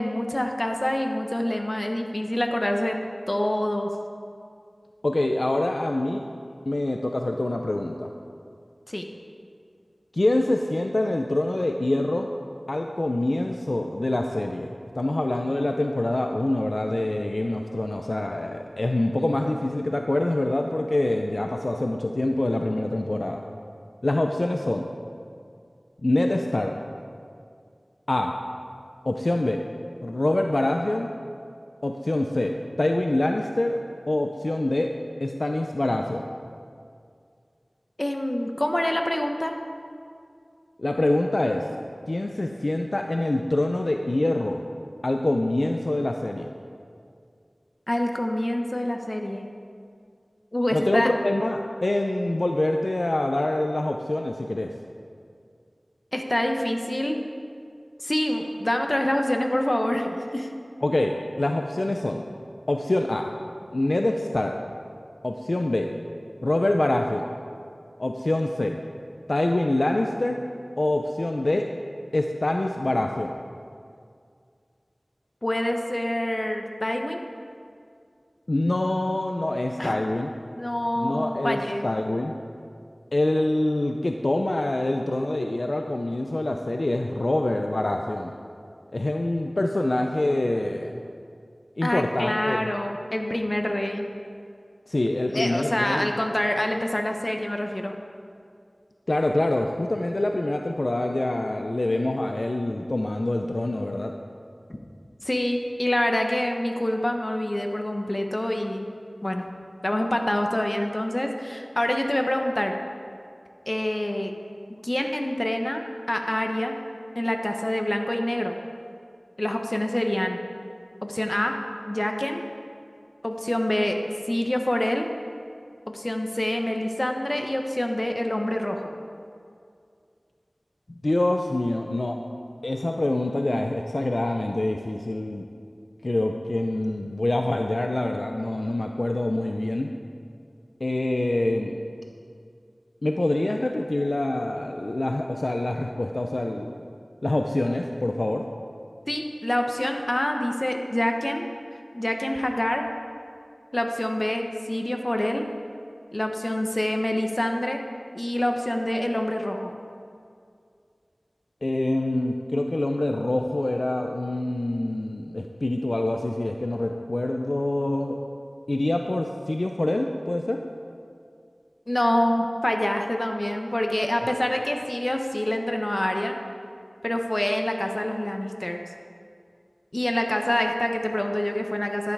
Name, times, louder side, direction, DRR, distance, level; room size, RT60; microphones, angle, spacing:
voice 1, 0.0-3.9 8.9-9.1 38.0-39.6 47.9-49.5 50.5-51.1 56.1-57.2 58.0-60.5 75.4-77.2 79.8-80.0 80.6-81.9 91.8-94.1 95.3-98.0 104.7-104.8 105.2-108.9 109.2-109.5 109.8-112.7 113.7-114.3 114.8-116.7 117.1-118.5 119.4-120.4 121.0-121.6 121.8-122.4 123.2-124.0 124.3-125.1 125.9-128.9 149.1-151.5 151.9-152.8 153.7-155.5 156.1-157.8 158.1-159.7 171.9-176.4 177.0-178.8 179.9-182.1, left 1 dB, 35° left, 3 dB, 1.2 m, -26 dB
voice 2, 5.0-6.3 6.7-8.1 10.1-12.3 12.7-23.4 24.0-24.9 26.0-26.7 28.1-28.3 29.0-29.6 30.0-31.1 31.8-32.5 32.8-33.8 34.1-34.9 35.2-36.2 40.8-41.7 42.1-44.6 45.0-46.5 50.7-54.7 60.8-62.2 62.7-63.3 63.7-64.6 65.2-65.9 66.4-67.3 68.0-68.8 69.3-70.4 70.8-71.7 72.1-73.3 78.5-80.3 81.0-82.3 83.1-88.3 88.9-91.0 91.8-92.7 94.9-96.1 99.1-104.1 130.9-132.2 132.6-135.5 136.0-139.9 140.8-141.8 143.0-146.7 147.2-148.4 161.6-168.2 168.7-170.6 174.2-174.3, left 1 dB, 65° left, 3 dB, 0.6 m, -25 dB
11.5 x 10.5 x 4.9 m, 2.3 s
wide cardioid pair, 50°, 0 cm